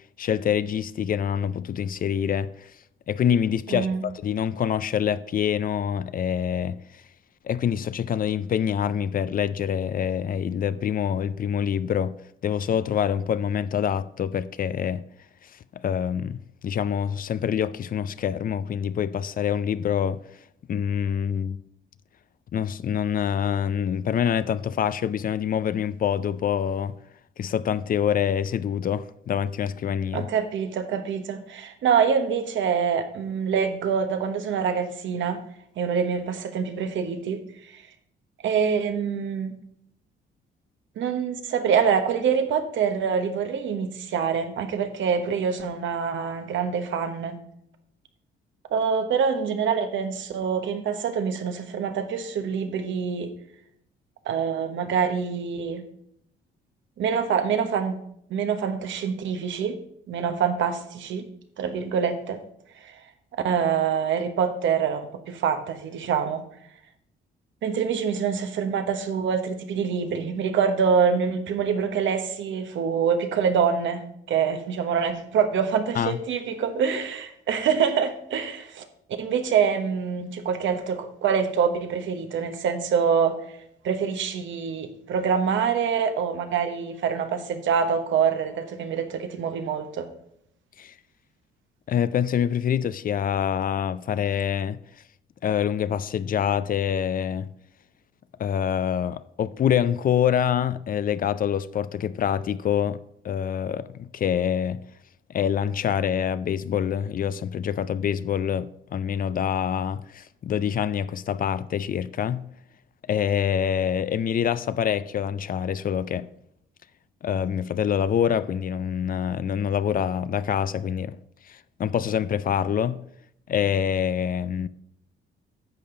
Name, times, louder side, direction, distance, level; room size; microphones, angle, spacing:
voice 1, 0.2-2.7 3.1-6.8 7.4-12.2 12.4-15.0 15.4-15.5 15.8-20.2 20.7-21.6 22.5-27.0 27.4-30.3 76.0-76.2 90.8-90.9 91.9-94.8 95.4-97.5 98.4-103.0 103.2-104.8 105.3-112.5 113.1-116.3 117.2-121.2 121.5-123.0 123.5-124.7, left 8 dB, 45° left, 0.4 m, -26 dB
voice 2, 3.7-4.0 30.1-35.4 35.8-37.4 37.7-37.8 38.4-39.5 41.0-47.4 48.7-53.3 54.2-55.8 57.0-57.9 58.3-59.8 60.1-61.2 61.6-62.4 62.8-63.0 63.3-66.4 67.6-74.0 74.3-78.9 79.2-83.4 83.8-90.1, right 6 dB, 75° right, 1.2 m, -25 dB
10.5 x 6.9 x 3.8 m
cardioid pair, 90°, 20 cm